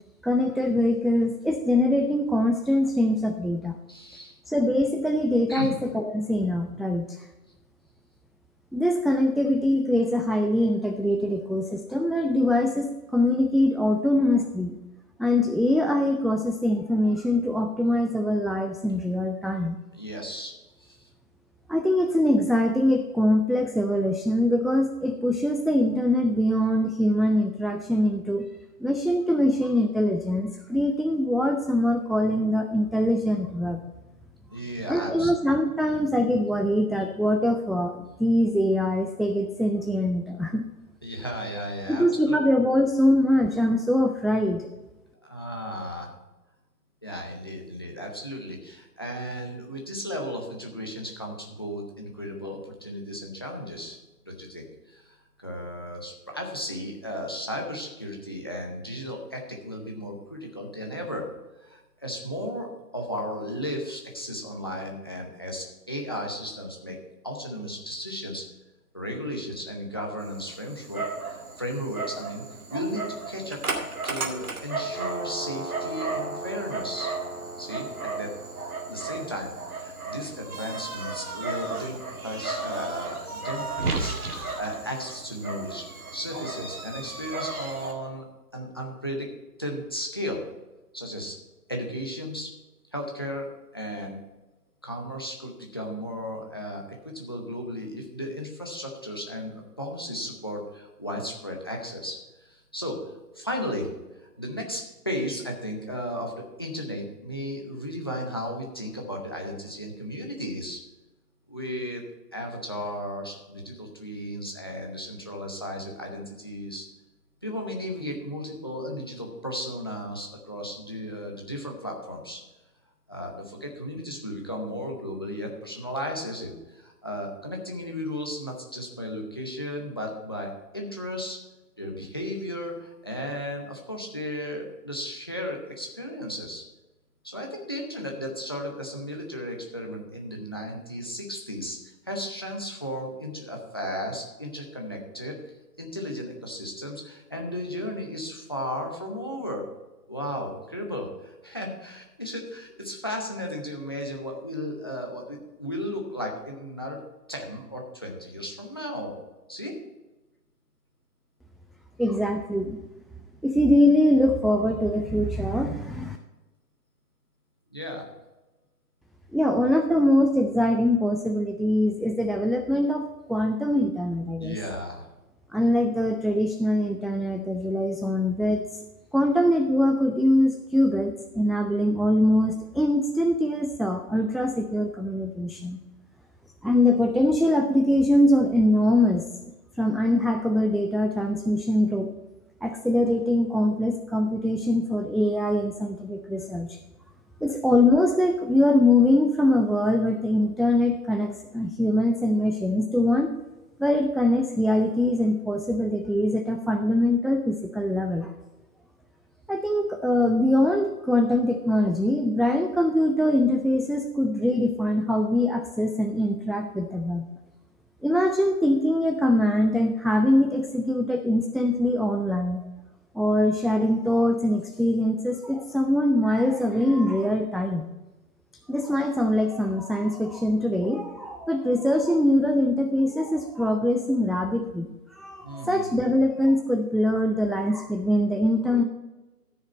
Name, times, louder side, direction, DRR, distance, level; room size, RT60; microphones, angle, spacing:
voice 1, 0.2-3.8 4.5-7.2 8.7-14.8 15.2-19.8 21.7-28.5 28.8-33.8 34.9-40.6 41.9-44.7 162.0-162.8 163.4-166.2 169.3-174.6 175.5-178.6 179.1-185.8 186.6-189.2 189.8-192.1 192.6-196.8 197.4-203.3 203.8-208.3 209.5-217.3 218.0-222.7 223.1-227.9 228.7-234.9 235.2-238.8, left 1 dB, ahead, 3 dB, 0.3 m, -23 dB
voice 2, 3.9-4.4 5.5-5.7 19.9-20.5 20.8-21.1 34.5-35.3 41.0-42.4 45.2-46.1 47.0-54.0 54.2-61.2 61.6-62.7 62.9-67.0 67.2-68.4 68.9-72.4 72.7-73.6 74.0-77.1 77.6-78.3 78.9-88.2 88.5-89.3 89.6-90.4 90.9-91.4 91.7-92.5 92.9-94.2 94.8-96.8 97.1-103.9 104.2-110.8 111.5-112.0 112.3-116.9 117.4-122.4 123.1-131.4 131.8-136.6 137.2-145.4 145.8-149.6 150.1-157.0 157.3-159.1 159.5-159.8 167.7-168.0 174.4-175.1 235.4-235.9, equal, 15° left, 1 dB, 0.7 m, -35 dB
Dog, 70.2-87.9, right 3 dB, 60° right, 2.1 m, -34 dB
13.5 x 6.4 x 4.3 m, 1.1 s
figure-of-eight pair, 155°, 48 cm